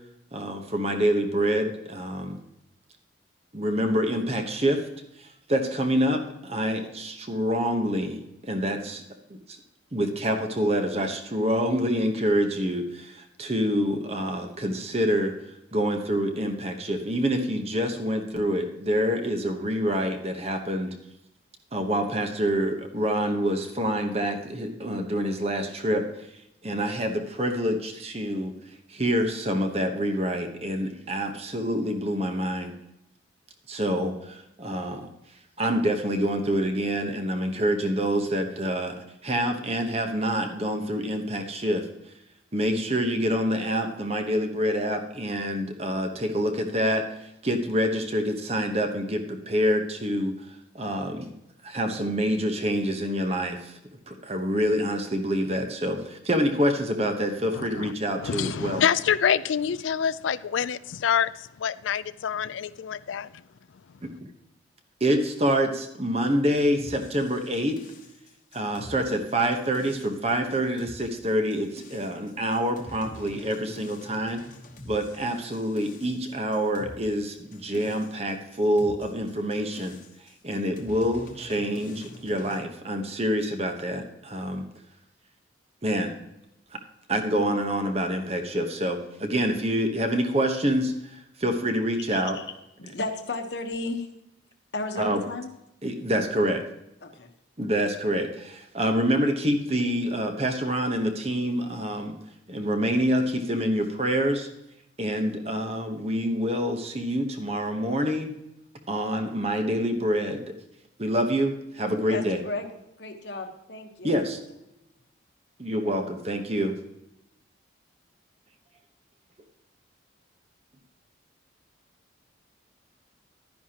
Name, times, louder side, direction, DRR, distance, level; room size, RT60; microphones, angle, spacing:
voice 1, 0.3-2.4 3.5-4.9 5.2-9.0 9.5-9.6 9.9-15.3 15.7-21.0 21.7-26.3 26.6-28.5 28.9-32.7 33.7-35.1 35.6-41.9 42.5-51.3 51.6-53.8 54.1-58.8 64.0-64.1 65.0-67.8 68.5-74.4 74.8-80.0 80.4-84.6 85.8-86.2 86.7-86.8 87.1-92.4 94.9-95.2 95.8-96.6 97.6-102.2 102.5-104.5 105.0-108.3 108.9-110.5 111.0-112.4 114.0-114.4 115.6-116.7, equal, 35° right, 6 dB, 1.1 m, -26 dB
voice 2, 57.5-57.9 58.2-63.4, left 8 dB, 90° left, 17 dB, 0.4 m, -26 dB
sound 1, 66.8-82.6, left 1 dB, 45° left, 1.2 m, -46 dB
voice 3, 92.1-92.5 92.8-94.1 94.7-95.5 97.0-97.3 112.1-112.7 113.0-114.1, left 2 dB, 65° left, 6 dB, 1.2 m, -33 dB
11.5 x 10.0 x 2.9 m, 0.84 s
head